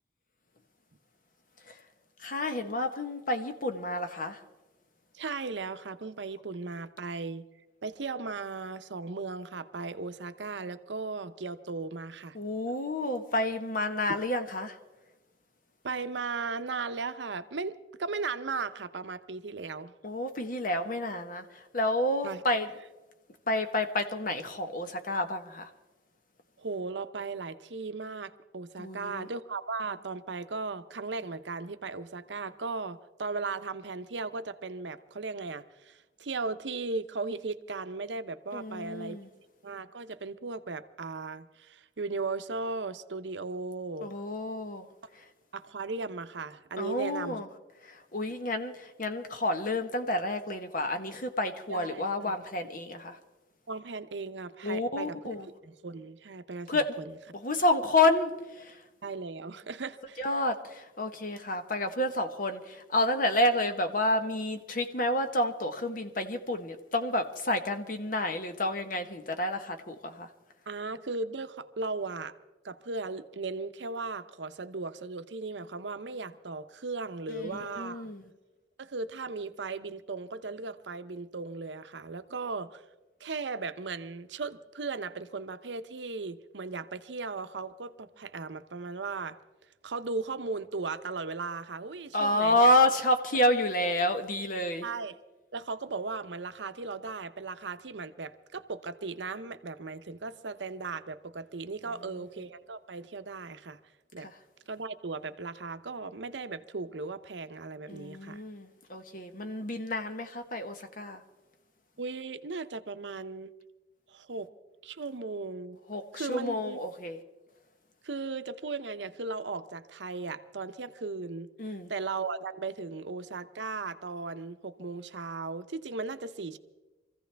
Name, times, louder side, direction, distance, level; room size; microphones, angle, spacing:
voice 1, 2.2-4.4 12.3-14.8 20.0-22.7 23.5-25.7 28.8-29.3 38.5-39.3 44.0-44.9 46.8-47.5 47.8-53.2 54.6-55.5 56.7-56.9 57.4-58.8 60.2-70.3 77.3-78.2 92.1-94.8 107.9-111.2 115.9-117.2 121.6-121.9, left 1 dB, 50° left, 1.2 m, -29 dB
voice 2, 5.1-7.4 7.8-12.4 15.8-19.9 22.2-22.4 26.6-39.2 39.6-44.1 45.5-47.4 51.7-52.3 53.7-57.1 59.0-60.3 70.7-72.4 72.6-78.1 78.8-82.8 83.2-89.4 89.8-92.7 94.8-95.2 95.5-103.8 104.1-104.3 104.7-108.4 112.0-113.5 114.1-114.5 114.8-115.8 116.1-116.8 118.0-126.6, right 4 dB, 80° right, 0.8 m, -37 dB
25.0 x 15.0 x 3.4 m
head